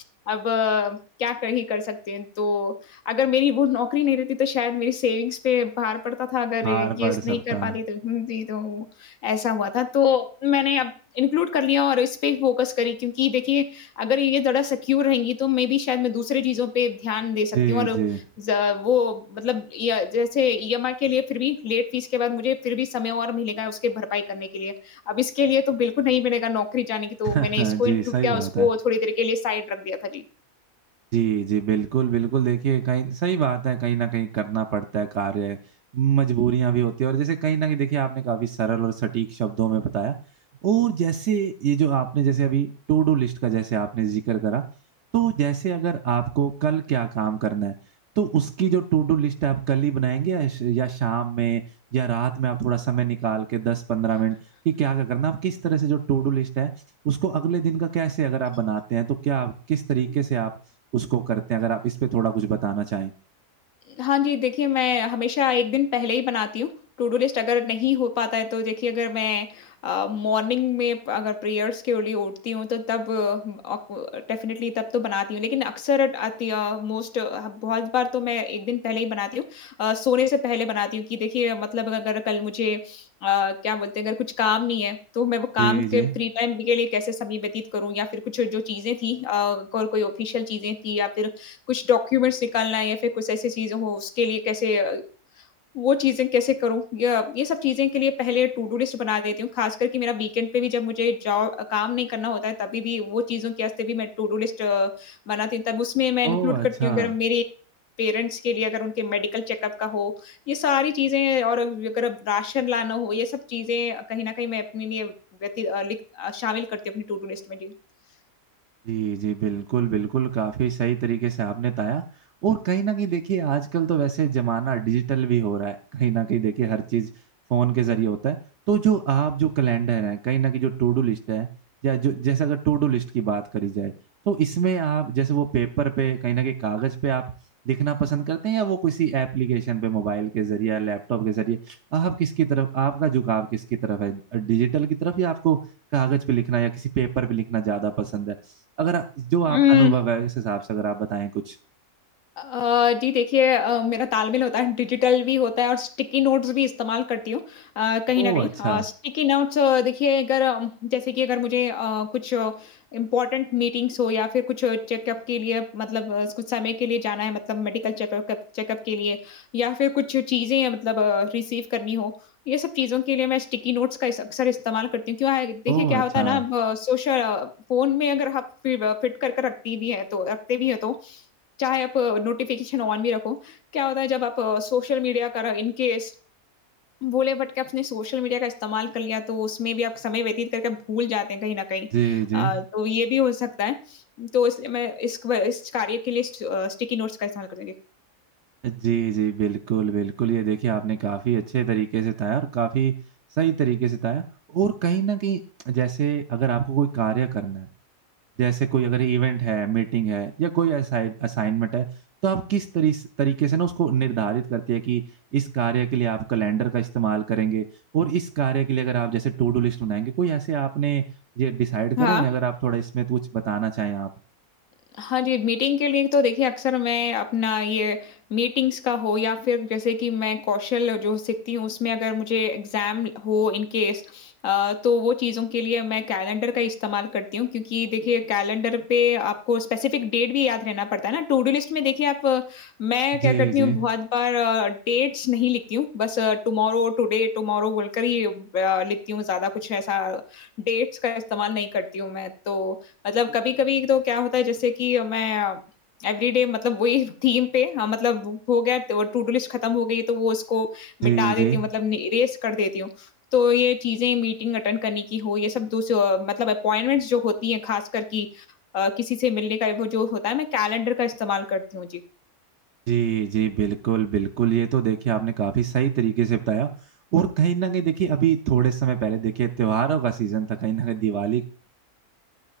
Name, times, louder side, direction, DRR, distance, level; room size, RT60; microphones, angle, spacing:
voice 1, 0.3-18.0 18.4-30.2 64.0-66.7 67.0-95.0 95.7-107.4 108.0-115.1 115.4-117.7 149.5-150.0 152.4-172.1 172.5-181.2 181.6-186.1 187.0-191.9 192.3-197.7 222.0-222.3 225.0-252.8 253.0-255.6 256.0-268.4 268.7-272.0, left 7 dB, 65° left, 9 dB, 1.2 m, -24 dB
voice 2, 6.6-7.7 17.5-18.2 27.2-28.7 31.1-35.6 35.9-40.2 40.6-44.6 45.1-47.8 48.2-51.6 51.9-54.4 54.7-56.7 57.0-60.5 60.9-63.1 85.6-86.1 106.2-107.1 118.9-122.0 122.4-127.1 127.5-128.4 128.7-131.5 131.8-133.9 134.3-137.3 137.7-145.6 145.9-148.4 148.8-151.6 158.2-158.9 175.7-176.4 191.9-192.6 198.6-203.0 203.4-204.2 204.5-205.4 205.7-207.7 208.4-211.9 212.2-215.0 215.3-217.7 217.9-221.1 221.4-224.1 243.2-243.8 261.0-261.6 272.9-276.7 277.1-281.4, right 9 dB, 65° right, 8 dB, 0.7 m, -24 dB
11.0 x 8.8 x 2.5 m, 0.39 s
omnidirectional pair, 1.6 m